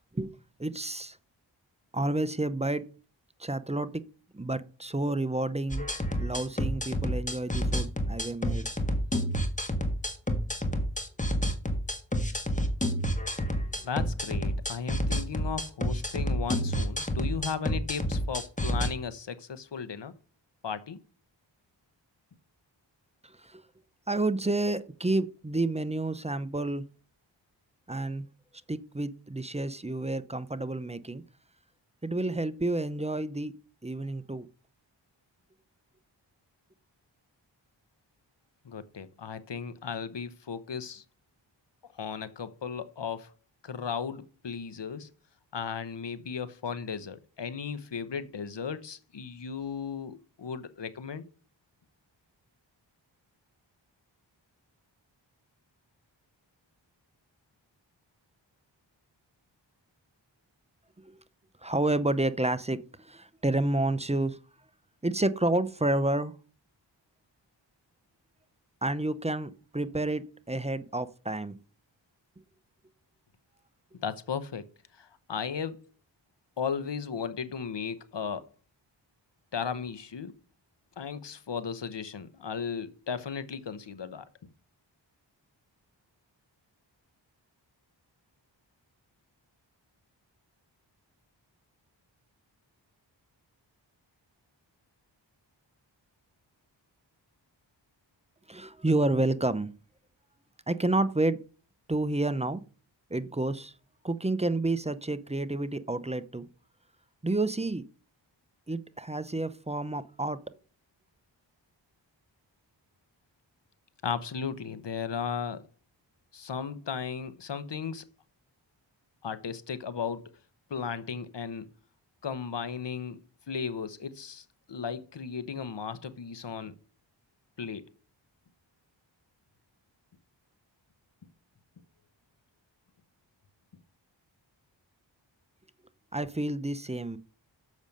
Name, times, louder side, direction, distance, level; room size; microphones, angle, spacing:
voice 1, 0.6-1.2 1.9-2.9 3.4-4.0 4.3-5.9 6.2-8.7 23.4-23.6 24.1-26.8 27.9-28.2 28.7-31.2 32.0-33.5 33.8-34.5 61.0-61.2 61.6-62.8 63.1-64.4 65.0-66.3 68.8-71.6 98.5-99.7 100.7-101.4 101.9-102.6 103.1-103.7 104.0-106.5 107.2-107.8 108.7-110.4 136.1-137.2, right 2 dB, 15° right, 0.6 m, -29 dB
sound 1, 5.7-18.9, equal, 15° left, 1.5 m, -29 dB
voice 2, 13.8-20.1 20.6-21.0 38.6-41.0 41.8-43.3 43.6-45.1 45.5-51.3 73.9-74.7 75.0-75.8 76.6-78.5 79.5-80.3 81.0-84.3 114.0-115.7 116.3-118.0 119.2-120.3 120.7-121.7 122.2-126.8 127.6-127.8, left 6 dB, 65° left, 1.0 m, -35 dB
7.2 x 6.2 x 5.2 m
cardioid pair, 45°, 46 cm